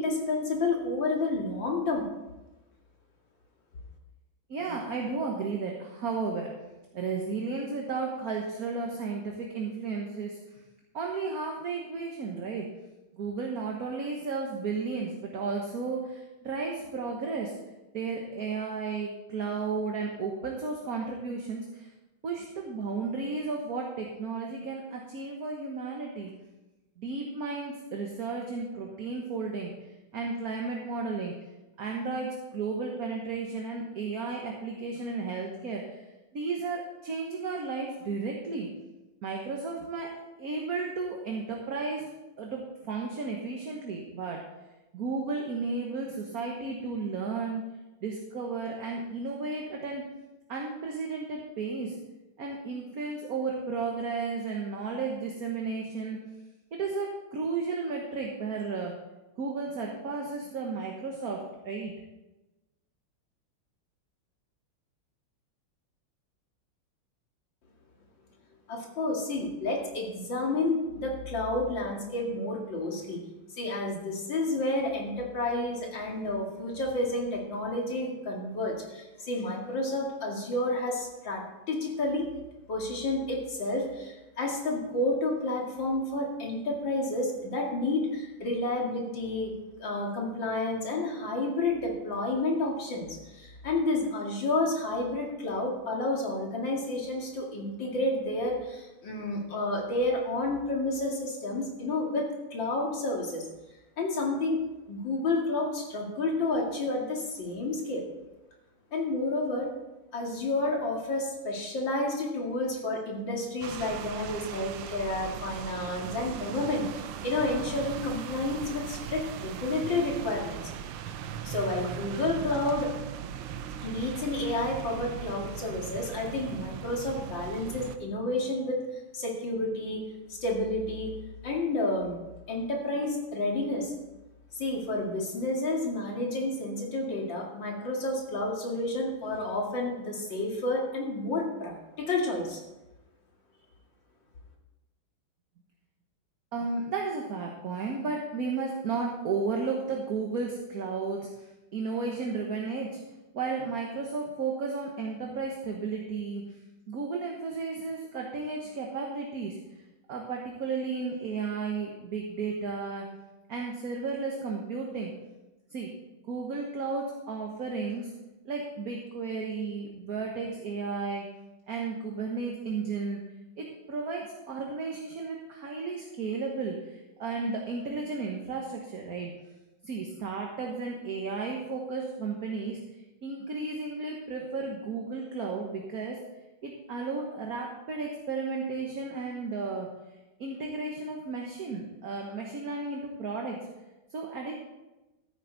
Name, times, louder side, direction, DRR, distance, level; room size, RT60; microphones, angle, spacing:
voice 1, 0.0-2.0 68.7-73.2 73.6-82.3 82.7-89.5 89.8-103.5 104.0-104.6 104.9-108.0 108.9-109.7 110.1-120.6 121.4-122.9 123.8-128.9 129.1-130.0 130.4-131.1 131.4-132.2 132.5-133.9 134.5-142.6, left 2 dB, 60° left, -1 dB, 2.9 m, -30 dB
voice 2, 4.5-6.5 6.9-10.6 10.9-12.7 13.1-17.5 17.9-21.9 22.2-26.3 27.0-31.5 31.8-36.1 36.3-38.7 39.2-40.1 40.4-42.1 42.4-44.4 44.9-47.6 48.0-50.1 50.5-51.9 52.4-56.2 56.7-58.9 59.4-61.9 146.5-153.0 153.3-156.6 156.9-159.6 160.1-163.1 163.5-165.1 165.7-165.9 166.3-168.1 168.4-171.3 171.7-173.2 173.6-179.3 179.8-182.8 183.2-186.2 186.6-189.9 190.4-193.7 194.1-194.5, right 4 dB, 50° right, 0 dB, 1.5 m, -33 dB
sound 1, 113.6-128.0, right 9 dB, 80° right, 1.5 m, -39 dB
14.0 x 9.2 x 4.0 m, 1.1 s
omnidirectional pair, 2.3 m